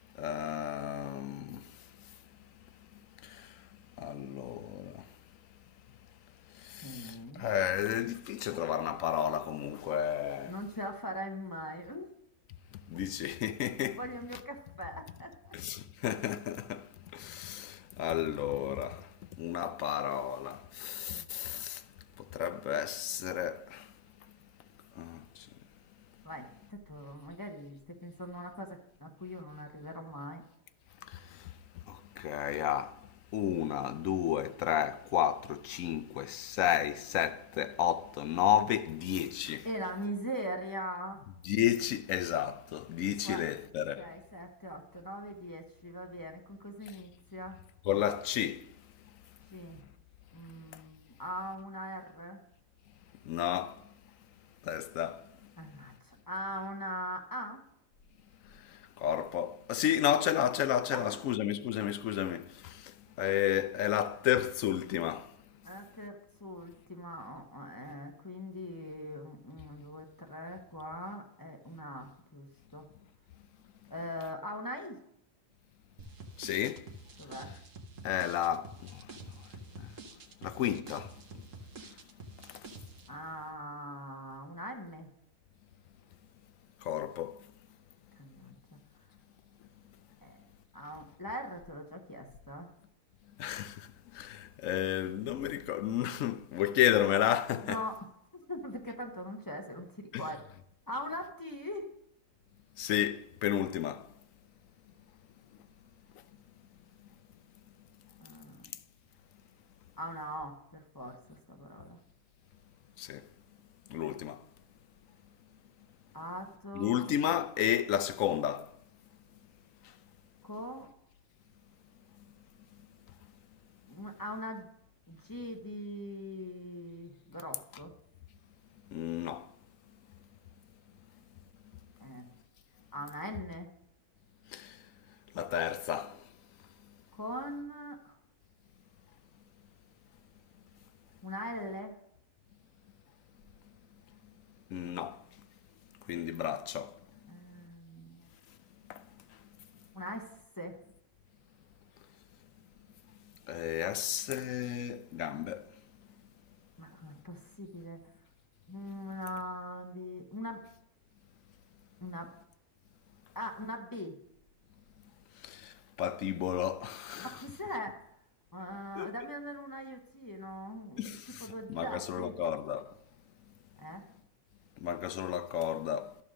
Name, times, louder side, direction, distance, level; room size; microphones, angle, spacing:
voice 1, 0.2-1.7 3.2-3.5 4.0-5.1 6.6-10.5 12.9-14.0 15.5-21.8 22.2-23.9 25.0-25.5 31.1-31.5 31.9-33.0 33.3-39.7 41.4-44.1 47.8-48.6 53.2-53.8 54.6-55.2 59.0-65.3 76.4-76.8 78.0-79.1 79.8-79.9 80.4-81.4 86.8-87.4 93.4-97.8 100.1-100.2 102.8-104.1 113.0-113.2 113.9-114.4 116.7-118.7 128.9-129.5 134.5-134.8 135.3-136.2 144.7-145.2 146.1-146.9 148.9-149.0 153.5-155.7 165.4-167.3 169.0-169.1 171.0-172.9 174.8-176.1, left 11 dB, 90° left, 1.0 m, -32 dB
voice 2, 6.8-7.5 10.4-12.1 14.0-15.5 21.1-21.3 26.2-30.4 39.6-41.2 43.2-43.4 44.0-47.6 49.5-49.8 50.3-52.4 55.6-57.6 60.9-61.2 65.6-72.9 73.9-75.0 77.2-77.5 83.1-85.1 88.2-88.6 90.2-90.4 90.7-92.7 97.6-98.0 98.3-100.4 100.9-101.9 108.2-108.7 110.0-112.0 116.1-117.1 120.4-120.9 123.9-124.7 125.1-127.9 132.0-132.3 132.9-133.7 137.1-138.1 141.2-141.9 147.3-148.3 149.9-150.3 150.6-150.8 156.8-158.0 158.7-160.6 162.0-162.3 163.3-164.2 167.2-168.1 168.5-172.3 173.8-174.0, equal, 20° left, 0.8 m, -41 dB
sound 1, 76.0-83.1, right 2 dB, 75° right, 1.5 m, -48 dB
12.5 x 4.2 x 6.2 m
omnidirectional pair, 1.3 m